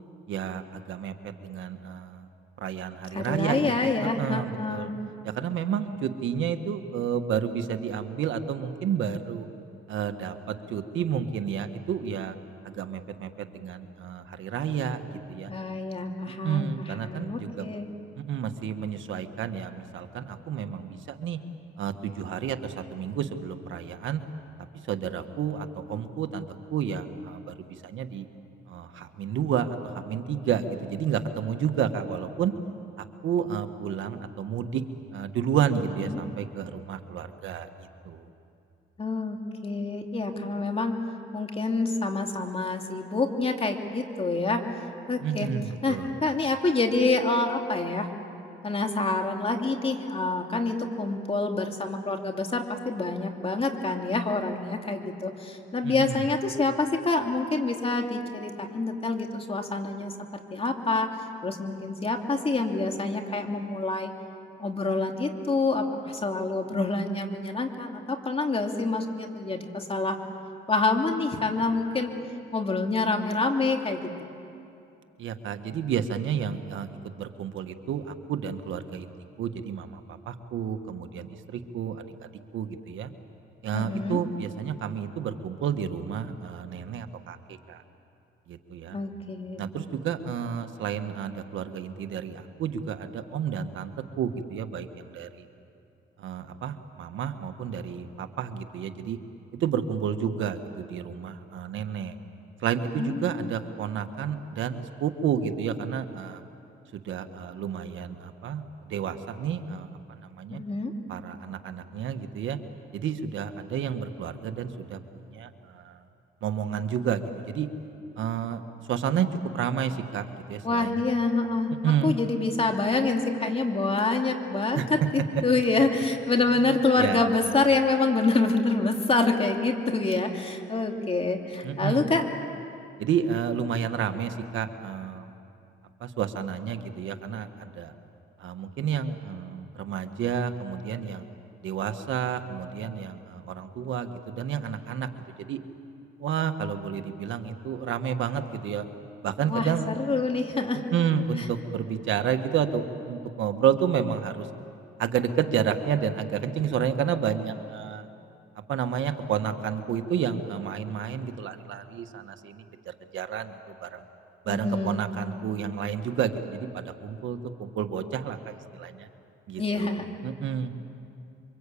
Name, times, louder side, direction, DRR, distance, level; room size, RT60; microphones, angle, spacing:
voice 1, 0.3-2.3 2.6-3.9 4.2-4.9 5.2-9.5 9.9-12.3 12.6-15.5 16.4-17.7 18.2-21.4 21.8-24.2 24.9-26.4 26.7-27.5 27.8-28.3 28.7-32.5 33.2-34.8 35.1-37.7 38.0-38.3 45.2-46.1 55.8-56.2 75.2-79.1 79.4-79.9 80.3-82.3 82.5-83.1 83.6-87.8 88.5-89.0 89.6-93.9 94.2-95.4 96.2-99.2 99.5-102.1 102.6-106.4 106.9-110.6 111.1-112.6 112.9-116.0 116.4-117.7 118.2-118.6 118.9-119.3 119.5-121.0 121.8-122.1 124.7-124.8 127.0-127.2 131.6-132.1 133.0-135.3 136.0-137.9 138.4-141.2 141.6-145.1 145.4-145.6 146.2-148.9 149.2-149.9 150.9-154.5 155.0-158.1 158.7-163.5 163.8-164.0 164.5-169.1 169.5-170.7, right 8 dB, 75° right, 8 dB, 1.4 m, -30 dB
voice 2, 3.1-4.9 15.5-17.9 36.0-36.2 39.0-41.0 41.3-44.6 45.1-45.5 45.8-48.1 48.6-61.1 61.4-64.1 64.6-70.2 70.7-72.1 72.5-74.1 83.7-84.2 88.9-89.7 103.0-103.5 110.5-110.9 120.6-121.7 122.0-132.2 149.5-150.8 164.5-165.0 169.6-170.0, left 3 dB, 30° left, 4 dB, 2.8 m, -27 dB
28.0 x 24.0 x 8.5 m, 2.6 s
cardioid pair, 90°, 20 cm